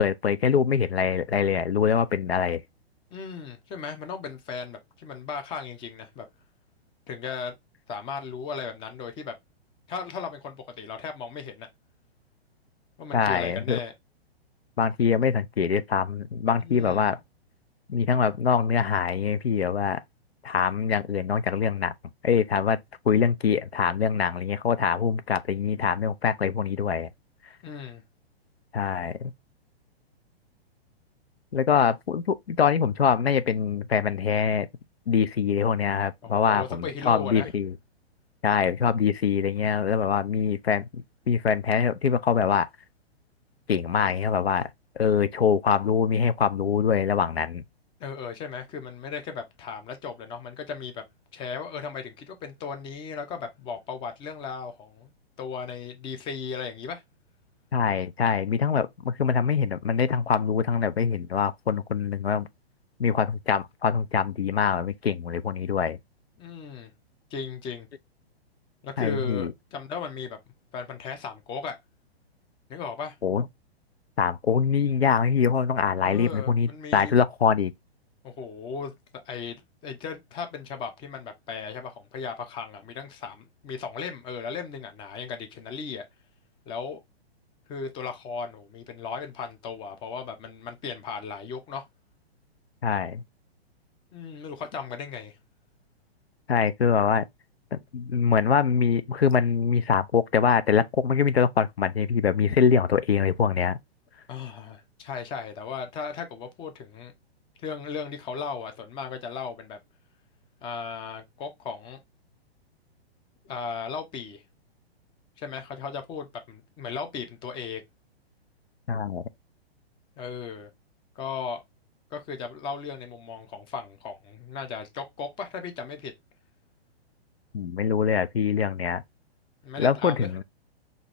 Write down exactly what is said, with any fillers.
เปิดเปิดแค่รูปไม่เห็นอะไรอะไรเลยอะรู้แล้วว่าเป็นอะไรอืมใช่ไหมมันต้องเป็นแฟนแบบที่มันบ้าคลั่งจริงๆนะแบบถึงจะสามารถรู้อะไรแบบนั้นโดยที่แบบถ้าถ้าเราเป็นคนปกติเราแทบมองไม่เห็นนะว่ามันใช่คืออะไรกันแน่คือบางทีไม่สังเกตด้วยซ้ำบางทีอืมแบบว่ามีทั้งแบบนอกเนื้อหาไงพี่แบบว่าถามอย่างอื่นนอกจากเรื่องหนังเอ้ยถามว่าคุยเรื่องเกียร์ถามเรื่องหนังอะไรเงี้ยเขาก็ถามผู้กำกับอะไรอย่างงี้ถามเรื่องแฟกต์อะไรพวกนี้ด้วยอืมใช่แล้วก็ผู้ผู้ตอนนี้ผมชอบน่าจะเป็นแฟนพันธุ์แท้ดีซีพวกเนี้ยครับโอ้โหเพราะว่าผมซูเปอร์ฮีชอบโร่นะดีซีใช่ผมชอบดีซีอะไรเงี้ยแล้วแบบว่ามีแฟนมีแฟนแท้ที่เขาแบบว่าเก่งมากอย่างเงี้ยแบบว่าเออโชว์ความรู้มีให้ความรู้ด้วยระหว่างนั้น เออเออใช่ไหมคือมันไม่ได้แค่แบบถามแล้วจบเลยเนาะมันก็จะมีแบบแชร์ว่าเออทำไมถึงคิดว่าเป็นตัวนี้แล้วก็แบบบอกประวัติเรื่องราวของตัวในดีซีอะไรอย่างนี้ป่ะใช่ใช่มีทั้งแบบมันคือมันทำให้เห็นแบบมันได้ทั้งความรู้ทั้งแบบไม่เห็นว่าคนคนหนึ่งว่ามีความทรงจำความทรงจำดีมากแบบไม่เก่งอะไรพวกนี้ด้วยอืมจริงจริงแล้วใช่คือพี่จำได้ว่ามันมีแบบแฟนพันธุ์แท้สามก๊กอ่ะนึกออกป่ะโอ้สามก๊กนี่ยิ่งยากนะพี่เพราะมันต้องอ่านหเอลายเล่มในอพวกนี้มันมีหลายตัวละครอีกโอ้โหไอไอถ้าถ้าเป็นฉบับที่มันแบบแปลใช่ป่ะของพญาพะคลังอ่ะมีทั้งสามมีสองเล่มเออแล้วเล่มหนึ่งอ่ะหนาอย่างกับดิกชันนารีอ่ะแล้วคือตัวละครโอ้โหมีเป็นร้อยเป็นพันตัวเพราะว่าแบบมันมันเปลี่ยนผ่านหลายยุคเนาะ ใช่อืมไม่รู้เขาจำกันได้ไงใช่คือแบบว่าเหมือนว่ามีคือมันมีสามก๊กแต่ว่าแต่ละก๊กมันก็มีตัวละครของมันใช่ไหมพี่แบบมีเส้นเรื่องของตัวเองอะไรพวกเนี้ยอ่าใช่ใช่แต่ว่าถ้าถ้าเกิดว่าพูดถึงเรื่องเรื่องที่เขาเล่าอ่ะส่วนมากก็จะเล่าเป็นแบบอ่าก๊กของอ่าเล่าปี่ใช่ไหมเขาเขาจะพูดแบบเหมือนเล่าปี่เป็นตัวเอกใช่เออก็ก็คือจะเล่าเรื่องในมุมมองของฝั่งของน่าจะจ๊กก๊กปะถ้าพี่จำไม่ผิดผมไม่รู้เลยอ่ะพี่เรื่องเนี้ยไม่แล้วพูดถึงได้ตามเลย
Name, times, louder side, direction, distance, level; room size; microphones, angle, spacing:
voice 1, 0.0-2.6 13.1-13.8 14.8-17.2 17.9-20.0 20.4-21.9 22.2-22.8 23.1-27.1 28.7-29.3 31.5-34.7 35.1-37.7 38.4-40.9 41.3-42.7 43.7-44.7 45.0-47.6 57.7-62.5 63.0-66.0 69.0-69.5 73.2-73.4 74.2-77.7 92.8-93.2 96.5-97.3 97.7-103.8 118.9-119.2 127.5-129.0 129.8-130.4, left 7 dB, 75° left, 0.5 m, -24 dB
voice 2, 3.1-6.3 7.1-7.6 7.9-9.3 9.9-11.7 13.0-13.9 16.6-17.0 27.6-28.0 36.2-37.5 48.0-51.0 51.3-55.1 55.4-57.0 66.4-66.9 67.3-67.9 68.8-70.4 70.7-71.8 72.7-73.2 76.0-77.2 78.2-79.0 79.3-86.1 86.7-87.0 87.7-91.9 94.1-95.4 104.3-107.1 107.6-109.8 110.6-112.0 113.4-114.4 115.4-117.8 120.2-120.7 121.2-121.6 122.1-126.1 129.6-130.3, left 6 dB, 15° left, 0.6 m, -36 dB
5.0 x 2.6 x 2.9 m
figure-of-eight pair, 115°, 31 cm